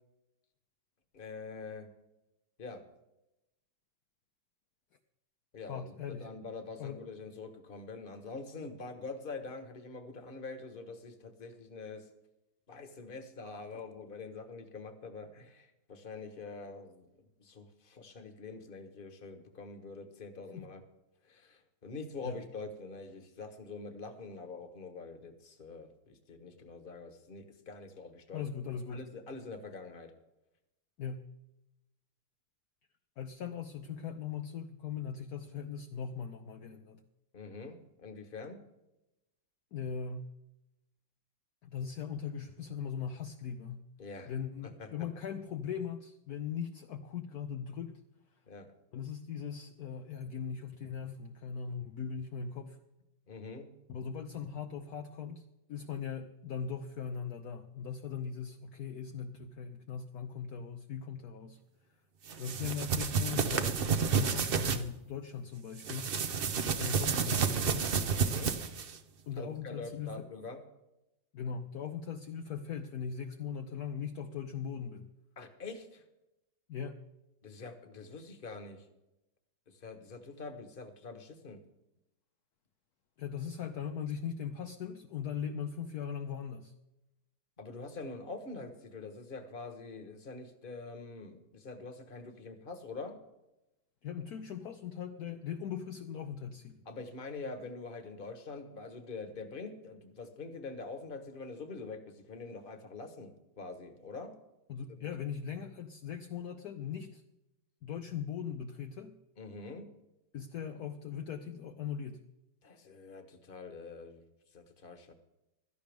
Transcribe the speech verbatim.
Uh, ja. Ja, Gott, äh, dann bei der Wasserburg, dass ich dann zurückgekommen bin. Ansonsten, bei Gott sei Dank, hatte ich immer gute Anwälte, sodass ich tatsächlich eine weiße Weste habe, obwohl bei den Sachen, die ich gemacht habe, wahrscheinlich äh, so wahrscheinlich lebenslänglich schon bekommen würde, zehntausend Mal. Nichts, worauf ich stolz bin. Ich, ich sag's ihm so mit Lachen, aber auch nur, weil jetzt äh, ich dir nicht genau sage, es ist, nicht, ist gar nichts, worauf ich stolz bin. Alles gut, alles gut. Alles, alles in der Vergangenheit. Ja. Als ich dann aus der Türkei nochmal zurückgekommen bin, hat sich das Verhältnis nochmal, nochmal geändert. Mhm. Inwiefern? Äh, das ist ja unter Geschwistern immer so eine Hassliebe. Ja. Wenn, wenn man kein Problem hat, wenn nichts akut gerade drückt, ja. dann ist es dieses, äh, ja, geh mir nicht auf die Nerven, keine Ahnung, bügel nicht meinen Kopf. Mhm. Aber sobald es dann hart auf hart kommt, ist man ja dann doch füreinander da. Und das war dann dieses, okay, er ist in der Türkei im Knast, wann kommt er raus, wie kommt er raus? Das ist ja in Deutschland zum Beispiel. Und der Aufenthaltstitel, genau, der Aufenthaltstitel verfällt, wenn ich sechs Monate lang nicht auf deutschem Boden bin. Ach, echt? Ja. Das ist ja, das wusste ich gar nicht. Das ist ja, das ist ja total, das ist ja total beschissen. Ja, das ist halt, damit man sich nicht den Pass nimmt und dann lebt man fünf Jahre lang woanders. Aber du hast ja nur einen Aufenthaltstitel, das ist ja quasi, das ist ja nicht, ähm, das ist ja, du hast ja keinen wirklichen Pass, oder? Ich habe einen türkischen Pass und halt den, den unbefristeten Aufenthaltstitel. Aber ich meine ja, wenn du halt in Deutschland, also der, der bringt, was bringt dir denn der Aufenthaltstitel, wenn du sowieso weg bist? Die können ihn doch einfach lassen, quasi, oder? Also, ja, wenn ich länger als sechs Monate nicht deutschen Boden betrete, mhm. ist der auf, wird der Titel annulliert. Das ist ja total, äh, das ist ja total schade.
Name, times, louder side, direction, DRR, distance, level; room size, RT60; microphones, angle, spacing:
voice 1, 1.1-1.9 2.6-2.8 5.5-12.1 12.7-17.1 17.4-20.8 21.2-28.4 28.9-30.1 37.3-38.6 44.0-44.3 44.8-44.9 48.5-48.7 53.3-53.7 68.2-68.6 69.4-70.6 75.4-76.0 77.4-78.9 79.7-81.6 87.6-93.2 96.8-104.3 104.9-105.1 109.4-109.9 112.6-114.2 114.5-115.1, left 3 dB, 30° left, 7 dB, 1.4 m, -45 dB
voice 2, 5.7-6.3 6.8-7.0 20.5-20.7 22.2-22.4 28.3-29.0 31.0-31.2 33.2-37.0 39.7-40.3 41.6-43.8 44.3-48.0 48.9-52.8 53.9-55.4 55.7-61.6 62.4-66.1 66.6-67.8 69.3-70.3 71.3-75.1 76.7-77.0 83.2-86.7 94.0-96.8 104.7-107.2 107.8-109.1 110.3-112.2, left 7 dB, 65° left, 6 dB, 1.1 m, -39 dB
sound 1, 62.3-64.8 65.8-69.0, right 6 dB, 55° right, 0.6 m, -30 dB
16.5 x 13.0 x 3.5 m, 0.93 s
omnidirectional pair, 2.0 m